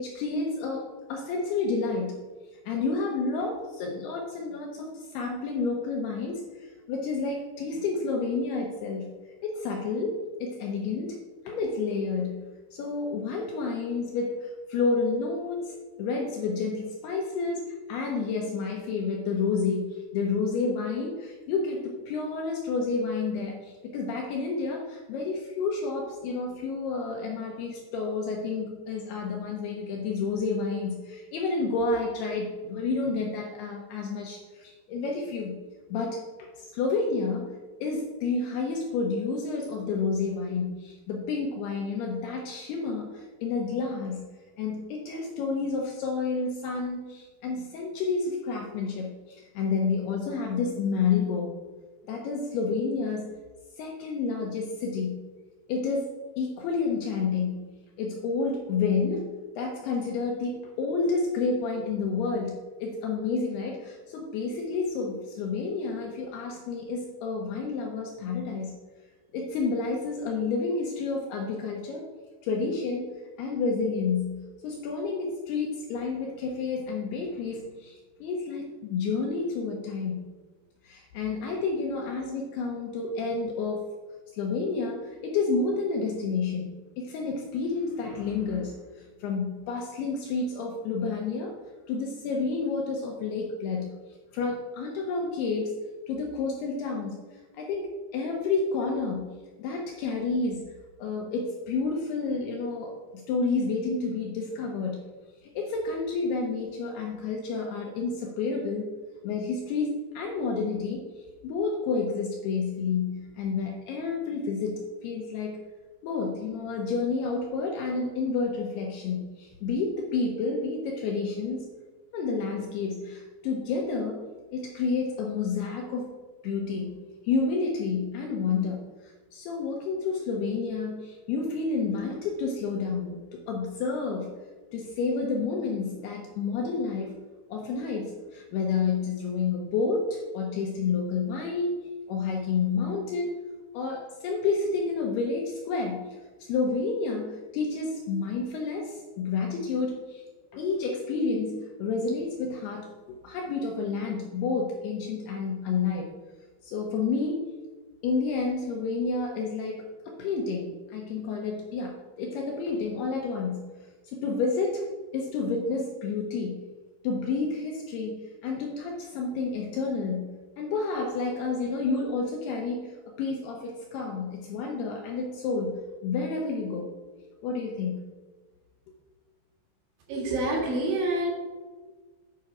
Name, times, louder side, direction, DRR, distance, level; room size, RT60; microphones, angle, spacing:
voice 1, 0.0-2.2 2.7-9.1 9.4-11.2 11.4-35.6 35.9-37.5 37.8-44.2 44.6-51.6 52.1-53.3 53.8-55.3 55.7-57.7 58.0-68.7 69.3-72.1 72.4-73.1 73.4-80.3 80.8-83.9 84.3-91.6 91.9-94.0 94.3-95.8 96.1-100.7 101.0-105.1 105.6-108.9 109.2-111.0 111.4-115.6 116.0-121.7 122.1-124.2 124.5-126.1 126.4-134.3 134.7-137.1 137.5-141.8 142.1-143.4 143.7-150.2 150.5-156.1 156.6-157.5 158.0-163.7 164.0-164.8 165.1-166.7 167.0-176.9 177.4-178.1, left 4 dB, 75° left, 0 dB, 2.5 m, -30 dB
voice 2, 180.1-181.3, right 2 dB, 70° right, -5 dB, 4.8 m, -27 dB
9.2 x 5.7 x 4.7 m, 1.3 s
omnidirectional pair, 5.4 m